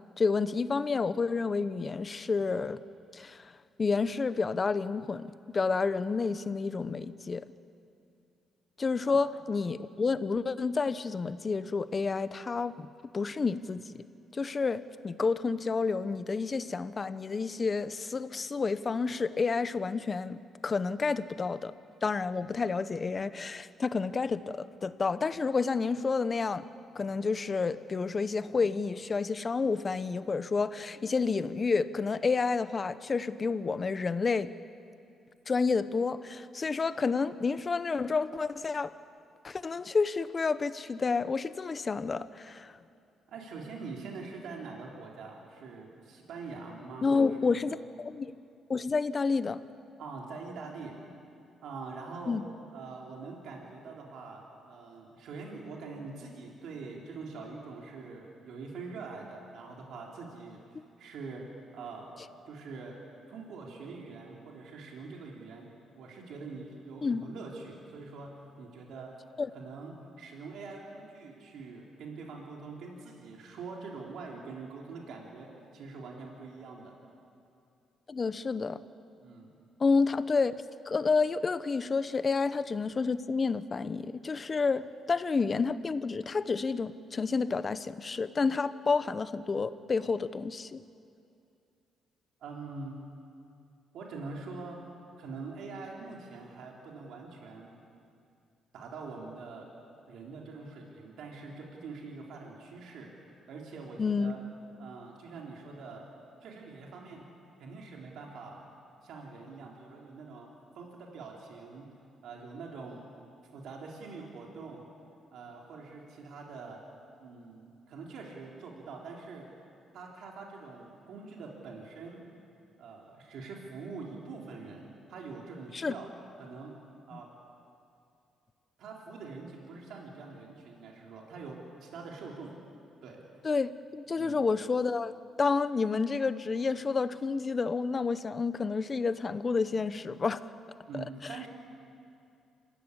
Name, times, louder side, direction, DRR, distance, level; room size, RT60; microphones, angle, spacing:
voice 1, 0.2-2.8 3.1-3.4 3.8-7.4 8.8-12.9 13.1-14.0 14.3-21.7 22.0-26.6 26.9-34.5 35.5-38.9 39.4-42.7 47.0-48.3 48.7-49.6 52.3-52.4 67.0-67.2 69.4-69.5 78.1-78.8 79.8-80.6 80.8-90.8 104.0-104.3 125.7-125.9 133.4-135.1 135.4-140.4, left 4 dB, 35° left, 14 dB, 0.9 m, -30 dB
voice 2, 43.3-47.5 50.0-51.0 51.6-52.4 52.7-60.6 61.0-61.5 61.7-62.1 62.5-63.0 63.3-68.3 68.6-69.1 69.5-75.5 75.7-77.0 79.2-79.5 92.4-93.0 93.9-94.8 95.2-97.8 98.7-99.7 100.1-103.1 103.5-104.4 104.8-106.0 106.4-107.3 107.6-108.6 109.0-110.5 110.8-111.9 112.2-113.0 113.5-114.8 115.3-116.8 117.2-119.4 119.9-122.2 122.8-126.1 126.4-126.7 127.1-127.3 128.8-132.6 133.0-133.2 134.1-134.4 140.9-141.5, right 4 dB, 75° right, -1 dB, 3.9 m, -44 dB
26.5 x 16.0 x 10.0 m, 2.5 s
cardioid pair, 90°, 0 cm